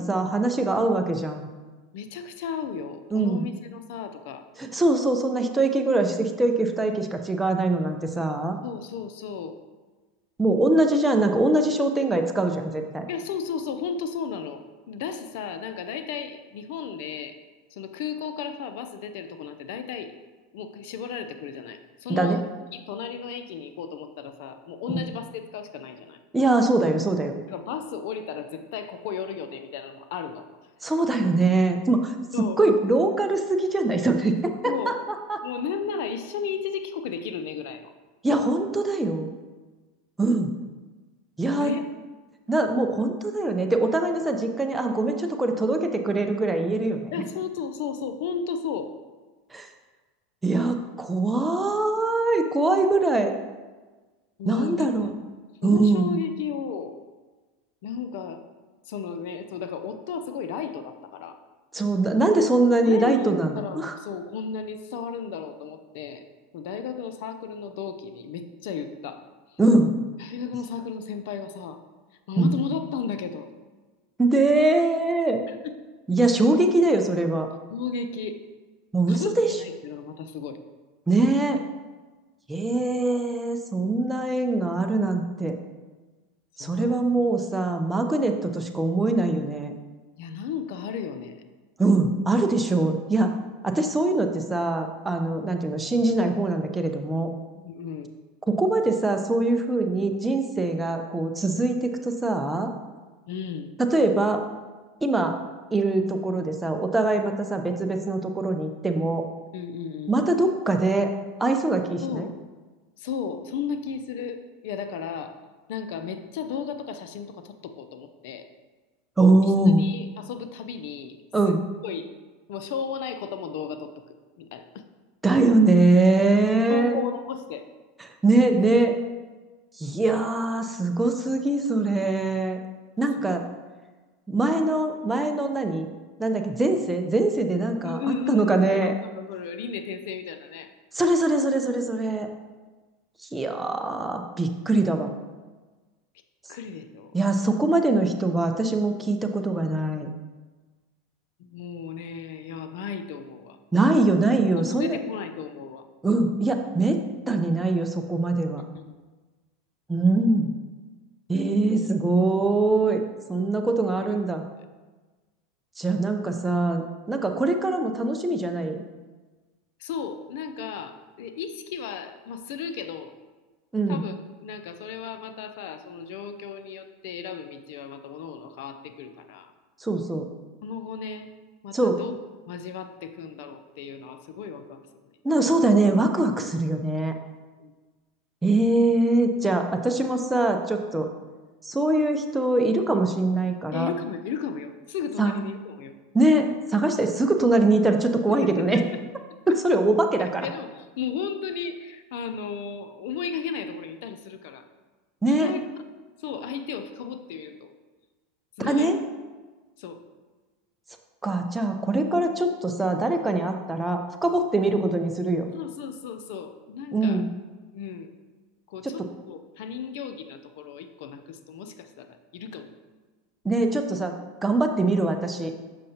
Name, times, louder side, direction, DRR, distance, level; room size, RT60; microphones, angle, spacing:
voice 1, 0.0-1.5 3.1-3.5 4.6-8.6 10.4-13.1 22.1-22.4 24.9-25.0 26.3-27.4 30.8-32.1 32.6-34.9 35.3-35.4 38.2-39.3 40.2-40.5 41.4-41.7 42.5-47.1 49.5-49.7 50.4-53.3 54.5-55.1 55.6-56.1 61.7-63.9 69.6-69.9 72.4-72.5 74.2-75.4 76.1-77.5 78.9-79.5 81.1-81.6 82.5-85.6 86.6-89.7 91.8-93.3 93.6-97.3 98.5-102.7 103.8-104.4 105.0-105.3 105.7-109.2 110.1-111.1 111.4-112.3 119.2-119.8 121.3-121.6 125.2-127.0 128.2-128.9 129.8-132.6 133.0-133.4 134.3-135.9 136.2-138.0 138.3-138.9 140.9-142.3 143.3-145.1 147.1-150.1 153.7-155.0 156.0-158.6 159.9-160.5 161.3-163.0 163.3-164.4 165.8-168.8 173.7-174.0 179.8-180.3 181.7-182.0 185.2-187.1 188.4-191.1 191.6-193.9 195.2-195.4 196.1-198.8 199.5-200.5 205.2-205.5 208.6-209.0 211.2-215.5 216.9-217.3 218.8-218.9 223.4-224.1 224.4-225.5, right 2 dB, 10° right, 4 dB, 0.7 m, -23 dB
voice 2, 1.9-4.4 8.6-9.5 13.1-17.4 17.7-20.1 20.5-22.4 22.7-26.2 27.5-30.4 32.3-32.6 34.6-35.0 35.4-37.9 41.5-41.8 47.1-48.9 54.4-55.2 55.6-57.0 57.8-58.4 58.9-61.4 62.8-66.2 66.5-69.2 70.2-71.8 72.3-73.5 75.5-75.7 77.7-78.4 79.1-80.6 86.6-86.9 90.2-91.4 97.6-98.1 103.3-103.7 109.5-110.1 112.0-112.4 113.0-115.4 115.7-118.5 119.4-119.5 119.8-122.1 122.5-123.9 124.4-124.7 126.7-127.6 133.2-133.4 137.8-140.7 146.5-147.1 151.4-153.6 154.6-155.8 158.9-159.0 169.8-173.1 173.9-174.1 174.4-179.5 180.6-181.3 181.6-182.2 182.5-184.8 187.6-187.7 193.7-196.0 198.3-198.8 200.4-204.7 205.3-205.7 206.2-207.7 208.6-208.9 209.8-210.0 215.5-217.2 217.7-218.1 218.7-222.7, left 7 dB, 70° left, 9 dB, 0.5 m, -34 dB
6.8 x 6.3 x 2.9 m, 1.3 s
hypercardioid pair, 110°, 0 cm